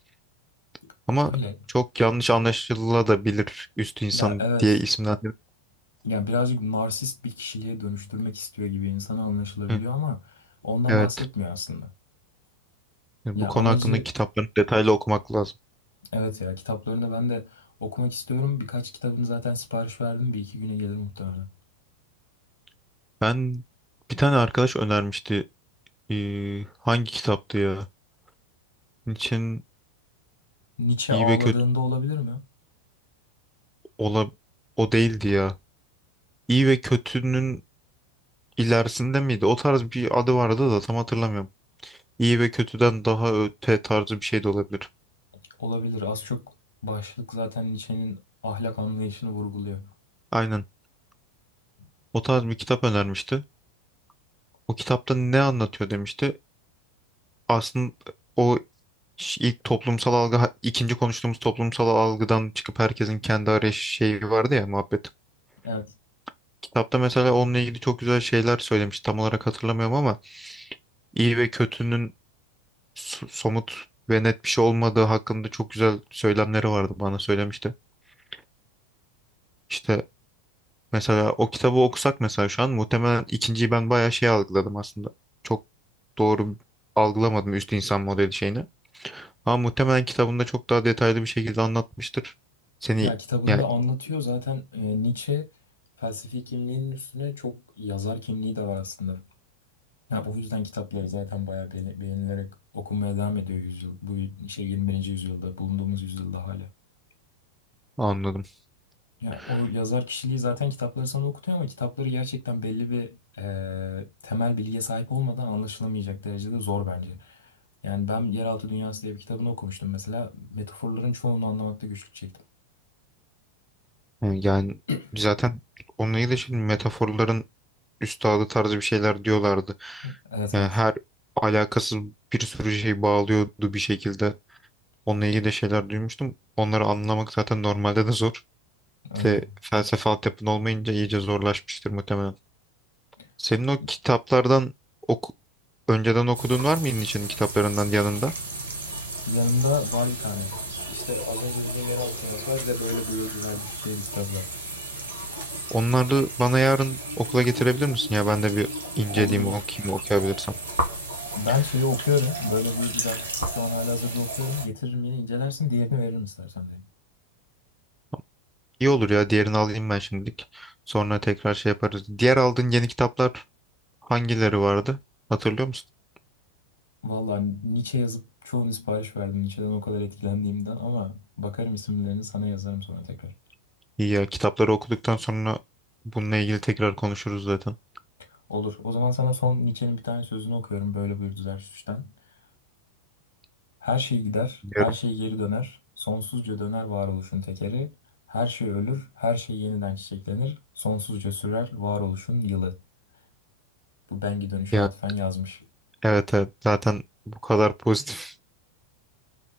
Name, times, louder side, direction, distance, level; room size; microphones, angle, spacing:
voice 1, 1.7-5.3 9.7-9.8 10.9-11.3 13.2-15.5 23.2-23.6 24.1-25.4 26.1-27.9 29.1-29.6 31.1-31.5 34.0-34.3 34.8-35.5 36.5-37.6 38.6-41.5 41.8-44.8 50.3-50.6 52.2-53.4 54.8-56.3 57.5-57.9 58.4-58.6 59.2-64.8 66.7-70.7 71.2-72.1 73.0-77.7 79.7-80.0 80.9-85.1 85.4-85.6 86.2-86.6 87.0-88.7 89.0-92.3 92.8-93.1 93.5-93.6 108.0-108.4 109.4-109.6 124.2-124.8 125.1-125.6 126.0-127.4 128.0-130.2 130.5-130.9 131.4-134.3 135.1-138.3 139.2-139.4 139.7-142.3 143.4-144.7 145.1-145.3 145.9-148.3 155.7-158.7 159.0-160.5 168.8-173.4 174.1-175.0 175.3-175.8 184.0-185.6 186.1-187.7 194.7-194.8 204.7-204.9 206.0-208.3, right 1 dB, 5° right, 0.3 m, -23 dB
voice 2, 4.1-4.8 6.0-10.2 10.6-11.9 13.3-14.0 16.1-21.5 30.8-32.4 45.6-46.5 46.8-49.9 65.6-65.9 93.0-95.4 96.0-99.2 100.1-106.7 109.2-117.4 117.8-122.3 124.9-125.0 130.0-130.7 139.1-139.4 143.2-143.3 149.3-150.6 150.9-154.5 159.1-159.6 161.3-166.8 177.0-183.3 188.5-192.0 193.8-197.9 198.3-202.7 204.1-205.6, left 4 dB, 70° left, 1.0 m, -28 dB
sound 1, 146.3-164.7, right 2 dB, 80° right, 1.2 m, -33 dB
5.5 x 2.2 x 3.2 m
figure-of-eight pair, 90°, 0 cm